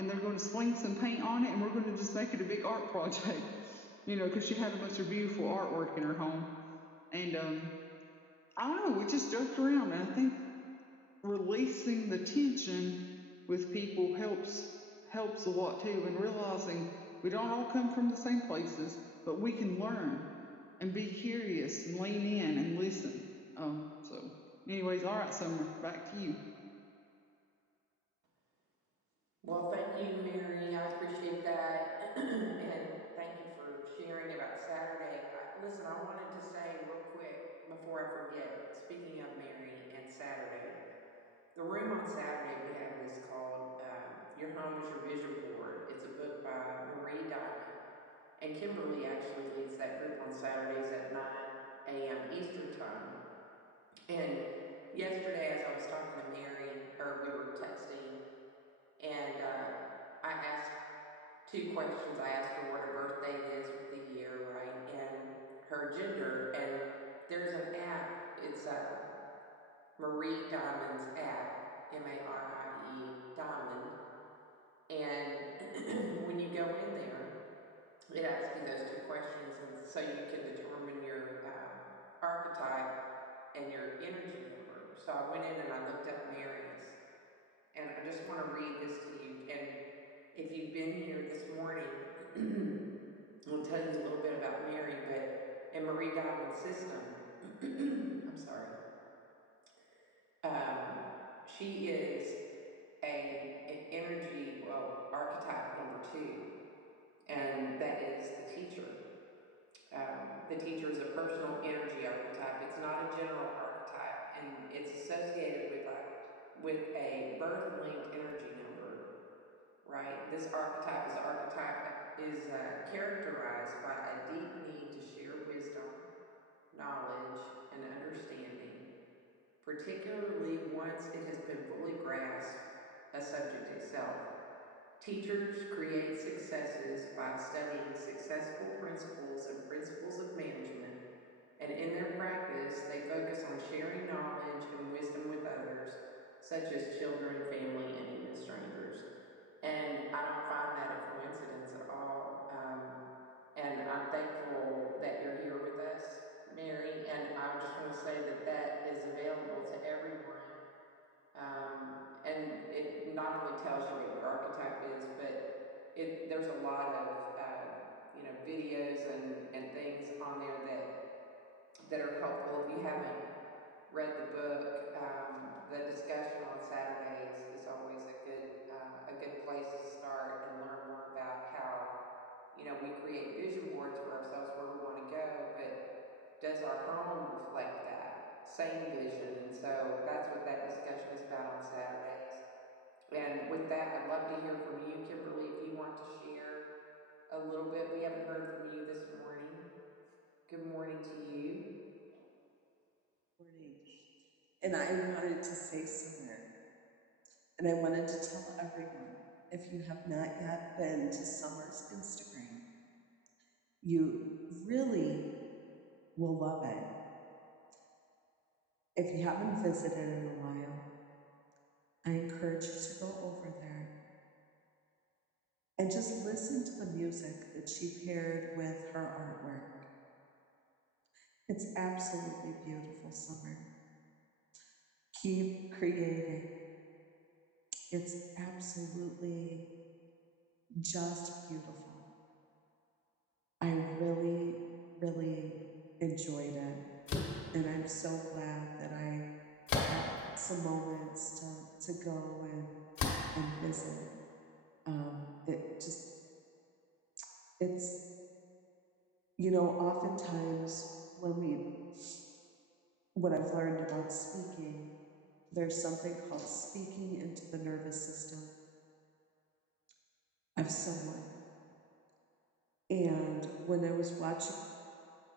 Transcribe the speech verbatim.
and they're going to sling some paint on it, and we're going to just make it a big art project, you know, because she had a bunch of beautiful artwork in her home. And um, I don't know, we just joked around, and I think releasing the tension with people helps helps a lot too, and realizing we don't all come from the same places, but we can learn and be curious and lean in and listen. Um, so anyways, all right, Summer, back to you. Well, thank you, Mary. I appreciate that. And thank you for sharing about Saturday. I, listen, I wanted to say real quick before I forget, speaking of Mary and Saturday, the room on Saturday we have is called uh, Your Home is Your Vision Board. It's a book by Marie Diamond. And Kimberly actually leads that group on Saturdays at nine A M Eastern Time. And yesterday, as I was talking to Mary, or we were texting, and uh, I asked two questions. I asked her what her birthday is with the year, right, and her gender. And there's an app. It's a Marie Diamond's app, M A R I E Diamond. And when you go in there, it asks you those two questions, and so you can determine your uh, archetype and your energy number. So I went in and I looked up Mary's. And I just want to read this to you. And if you've been here this morning, I'll tell you a little bit about Mary, but in Marie Diamond's system, I'm sorry, um, she is a, an energy, well, archetype number two, and that is the teacher. Um, the teacher is a personal energy archetype. It's not a general archetype, and it's associated with a with a birth-linked energy number, right? This archetype is archetype is uh, characterized by a deep need to share wisdom, knowledge, and understanding, particularly once it has been fully grasped a subject itself. Teachers create successes by studying successful principles and principles of management, and in their practice, they focus on sharing knowledge and wisdom with others, such as children, family, and even strangers. And I don't find that a coincidence at all. Um, and I'm thankful that you're here with us, Mary. And I just want to say that that is available to everyone. Um, and it not only tells you what your archetype is, but it, there's a lot of uh, you know videos and, and things on there that that are helpful. If you haven't read the book, um, the discussion on Saturdays is always a good uh, a good place to start and learn more about how, you know, we create vision boards for ourselves where we want to go, but does our home reflect that same vision? And so that's what that discussion is about on Saturdays. And with that, I'd love to hear from you, Kimberly, if you want to share a little bit. We haven't heard from you this morning. Good morning to you. Morning. And I wanted to say Summer, and I wanted to tell everyone, if you have not yet been to Summer's Instagram, you really will love it. If you haven't visited in a while, I encourage you to go over there and just listen to the music that she paired with her artwork. It's absolutely beautiful, Summer. Keep creating. It's absolutely just beautiful. I really, really enjoyed it. And I'm so glad that I had some moments to, to go and, and visit. Um, it just, it's, you know, oftentimes when we, what I've learned about speaking, there's something called speaking into the nervous system of someone. And when I was watching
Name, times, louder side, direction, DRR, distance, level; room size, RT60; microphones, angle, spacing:
voice 1, 0.0-6.5 7.1-7.7 8.6-10.4 11.2-13.0 13.5-14.7 15.1-16.9 17.2-19.0 19.3-20.2 20.8-23.2 23.6-24.3 24.7-26.4, left 2 dB, 10° left, 2 dB, 0.4 m, -36 dB
voice 2, 29.4-37.4 37.7-40.8 41.6-47.8 48.4-51.6 51.9-53.1 53.9-54.6 54.9-58.2 59.0-59.8 60.2-60.7 61.5-65.3 65.6-66.9 67.3-68.1 68.4-69.1 70.0-71.5 71.9-74.1 74.9-77.3 78.1-81.8 82.2-83.0 83.5-86.9 87.7-89.8 90.3-92.8 93.4-95.3 95.7-98.8 99.9-100.0 100.4-101.0 101.5-102.4 103.0-106.4 107.3-109.0 109.9-116.1 116.5-119.0 119.9-126.0 126.7-128.8 129.6-132.6 133.1-134.2 135.0-141.0 141.6-146.0 146.4-149.0 149.6-153.0 153.6-156.2 156.5-160.6 161.3-161.9 162.2-165.4 166.0-167.8 168.1-170.9 171.8-173.2 173.9-181.9 182.5-185.8 186.4-188.2 188.4-192.4 193.1-196.6 197.3-199.6 200.5-201.6 202.1-202.3 203.8-204.0, right 2 dB, 80° right, -3 dB, 1.4 m, -41 dB
voice 3, 203.4-203.7 204.6-206.4 207.6-209.2 209.5-212.6 213.8-214.2 214.5-215.3 216.2-216.8 219.0-220.8 222.0-223.9 225.8-229.6 231.5-233.6 234.5-234.6 235.1-236.5 237.9-239.6 240.7-241.2 241.5-242.0 243.6-244.6 244.9-245.6 246.0-246.8 247.5-249.2 249.8-252.7 253.3-254.1 254.9-256.0 257.6-257.9 259.4-260.8 261.2-261.6 261.9-262.2 263.2-264.9 265.5-268.5 270.6-271.3 272.9-274.5, right 5 dB, 40° right, 2 dB, 0.6 m, -38 dB
sound 1, 247.1-247.4 249.7-250.2 250.9-251.0 253.0-253.4, left 3 dB, 80° left, 1.4 m, -34 dB
7.5 x 5.2 x 4.3 m, 2.8 s
cardioid pair, 90°, 30 cm